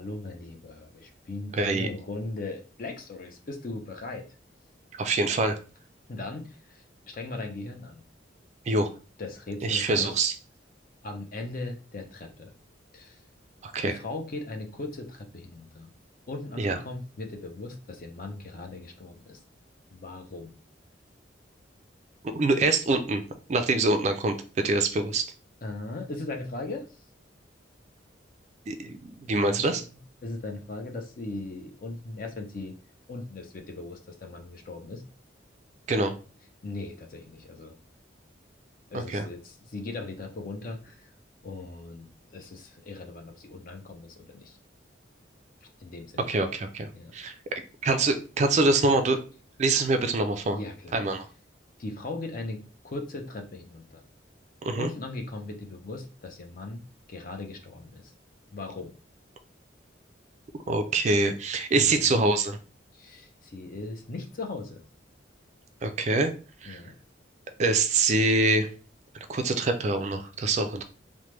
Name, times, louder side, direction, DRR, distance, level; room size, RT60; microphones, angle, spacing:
voice 1, 0.0-4.3 6.1-8.0 9.2-10.1 11.0-12.5 12.9-13.2 13.8-15.9 16.3-19.4 19.9-20.5 25.6-26.9 29.3-32.7 33.1-35.0 36.6-37.8 38.9-41.1 41.4-42.1 42.3-44.6 45.8-46.3 46.9-47.1 50.5-51.0 51.8-54.0 54.8-58.1 58.5-58.9 61.8-62.1 62.9-64.8 66.6-66.9, left 2 dB, 45° left, 4 dB, 0.5 m, -38 dB
voice 2, 1.6-1.9 5.0-5.6 8.7-8.9 9.6-10.3 13.6-14.0 16.6-16.8 22.3-23.2 23.5-25.3 28.7-29.8 35.9-36.1 38.9-39.2 46.2-49.2 49.6-50.6 50.9-51.2 54.6-54.9 60.7-62.6 65.8-66.3 66.6-66.8 67.6-68.7 69.3-70.8, right 3 dB, 35° right, 8 dB, 0.3 m, -25 dB
3.3 x 2.1 x 3.0 m, 0.36 s
head